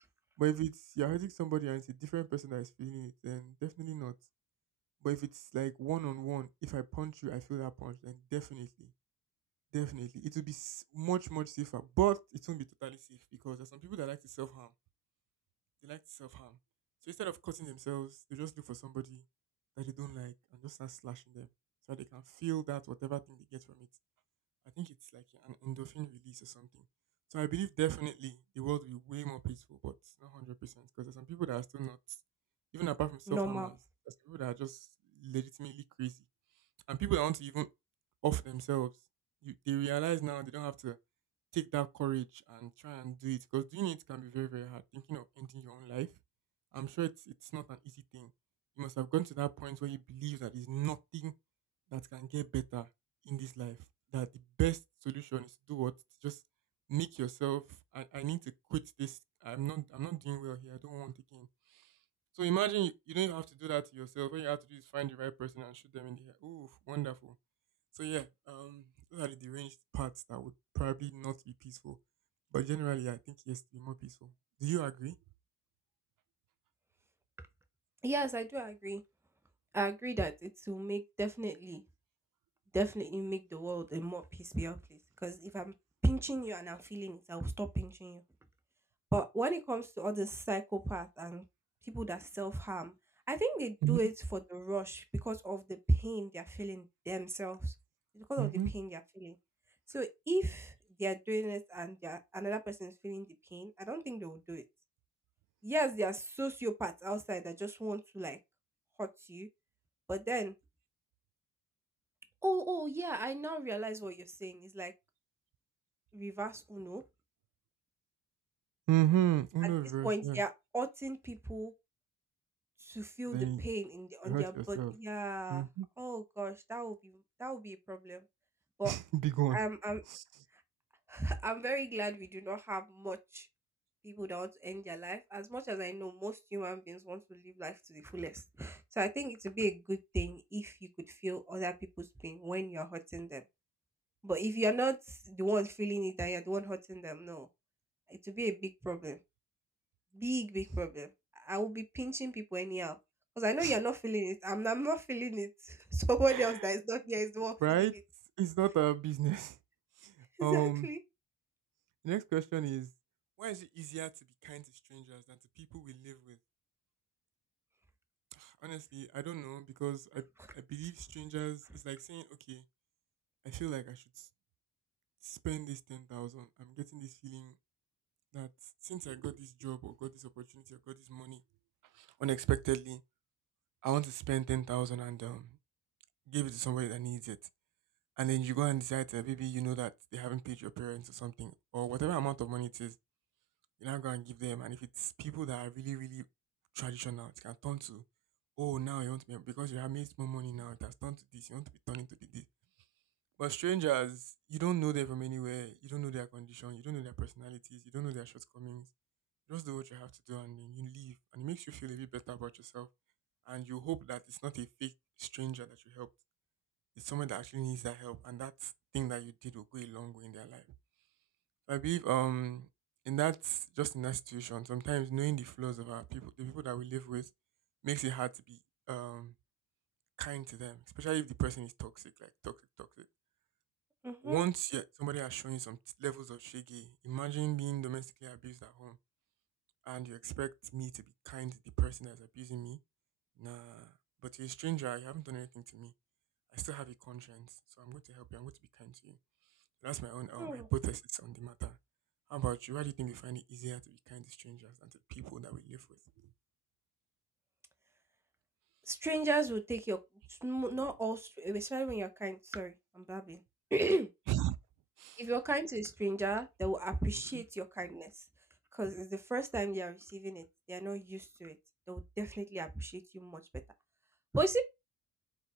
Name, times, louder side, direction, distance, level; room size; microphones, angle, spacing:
voice 1, 0.4-4.1 5.0-8.9 9.7-13.0 13.4-14.7 15.8-16.6 17.1-19.2 19.8-20.3 20.6-21.5 21.9-23.4 23.7-23.9 24.8-26.7 27.3-29.9 30.2-32.0 32.7-33.8 34.3-34.8 35.2-36.1 36.9-37.7 38.2-38.9 39.4-41.0 41.5-46.1 46.7-47.1 47.5-47.8 48.1-48.3 48.8-51.3 51.9-52.9 53.3-53.8 54.1-54.3 54.6-55.9 56.2-56.4 56.9-57.6 57.9-61.5 62.4-67.3 68.0-68.8 69.1-71.4 71.6-72.0 72.5-74.3 74.6-75.2 93.8-94.0 98.4-98.7 118.9-120.4 123.3-123.7 124.2-125.0 125.5-125.9 128.8-129.6 130.1-130.2 153.6-153.8 156.2-156.7 157.6-157.9 158.4-159.6 160.0-160.1 160.4-160.9 162.0-162.9 163.4-164.1 164.4-164.6 164.9-166.4 168.4-170.2 170.5-172.6 173.4-174.3 175.2-177.5 178.3-178.5 178.8-181.4 182.0-183.0 183.8-185.5 186.3-187.4 188.2-192.9 193.8-196.3 196.8-198.0 198.6-202.1 202.3-202.4 203.4-204.2 204.5-208.9 209.5-212.9 213.5-214.9 215.2-216.1 217.0-220.6 221.7-222.7 223.1-227.3 227.8-228.6 228.9-229.3 230.2-232.5 232.8-233.1 234.2-239.0 239.9-242.8 243.4-243.9 244.4-245.9 246.5-247.5 247.8-248.5 248.8-249.1 249.8-251.8 252.3-255.8 264.3-264.6 265.0-265.3 267.1-267.4, right 14 dB, 55° right, 0.5 m, -37 dB
voice 2, 33.3-33.7 78.0-79.0 79.7-81.8 82.7-85.7 86.0-88.2 89.1-91.4 91.8-92.9 93.3-97.7 98.1-99.4 99.9-100.7 101.0-104.6 105.6-108.4 109.0-109.5 110.1-110.5 112.4-114.9 116.1-117.0 120.0-121.7 122.8-125.6 126.0-128.2 128.8-128.9 129.5-130.0 131.1-133.5 134.0-143.4 144.2-147.5 148.1-149.2 150.1-151.1 151.4-153.0 153.4-157.6 160.4-161.0 234.0-234.4 250.4-250.7 258.9-260.0 260.3-263.4 263.7-264.1 265.2-268.1 268.7-271.6 271.9-273.4 274.3-274.6, right 2 dB, 5° right, 0.7 m, -36 dB
4.1 x 4.0 x 2.3 m
supercardioid pair, 60°, 39 cm